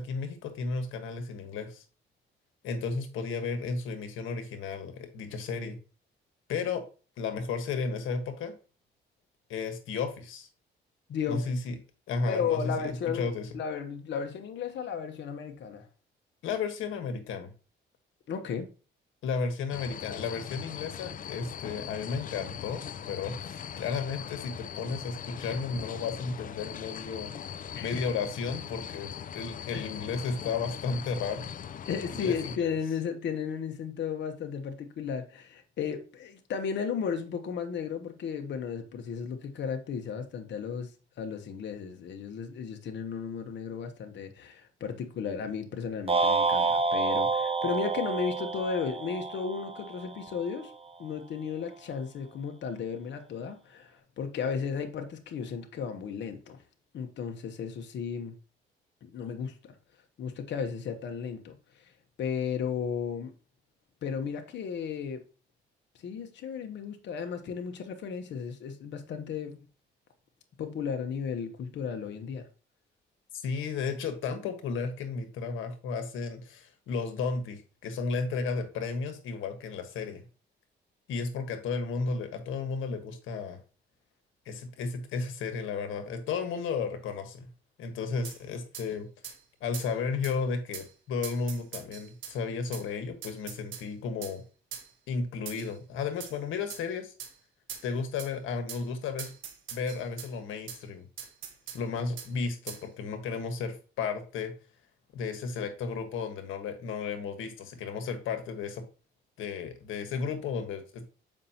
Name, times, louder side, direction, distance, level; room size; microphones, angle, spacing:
voice 1, 0.0-1.8 2.6-5.8 6.5-6.8 7.2-8.5 9.5-10.5 11.3-11.8 12.1-13.5 16.4-17.5 19.2-31.5 32.1-32.8 73.4-80.2 81.1-83.6 84.4-87.5 87.8-89.1 89.6-94.4 95.1-97.1 97.8-99.3 99.7-101.0 101.7-104.5 105.1-108.8 109.4-111.0, left 5 dB, 85° left, 1.3 m, -33 dB
voice 2, 11.1-11.5 12.3-15.9 18.3-18.7 27.7-28.0 29.7-29.8 31.9-40.9 41.2-50.7 51.0-56.6 56.9-58.4 59.0-59.7 60.2-61.9 62.2-63.3 64.0-65.2 66.0-69.6 70.6-72.5, left 6 dB, 65° left, 1.0 m, -34 dB
sound 1, 19.7-32.6, left 8 dB, 45° left, 0.5 m, -40 dB
sound 2, 46.1-50.4, right 4 dB, 30° right, 0.9 m, -28 dB
sound 3, 88.2-88.4 88.7-88.9 89.2-89.4 89.7-89.9 90.2-90.4 90.7-90.9 91.2-92.4 92.7-92.9 93.2-93.9 94.2-94.4 94.7-94.9 95.5-95.7 96.2-96.4 96.7-96.8 97.2-97.3 97.7-97.9 98.2-98.3 98.7-98.8 99.2-100.3 100.7-100.8 101.2-101.8 102.2-102.3 102.7-102.8, right 8 dB, 80° right, 1.3 m, -42 dB
7.3 x 5.3 x 2.8 m
cardioid pair, 90°, 20 cm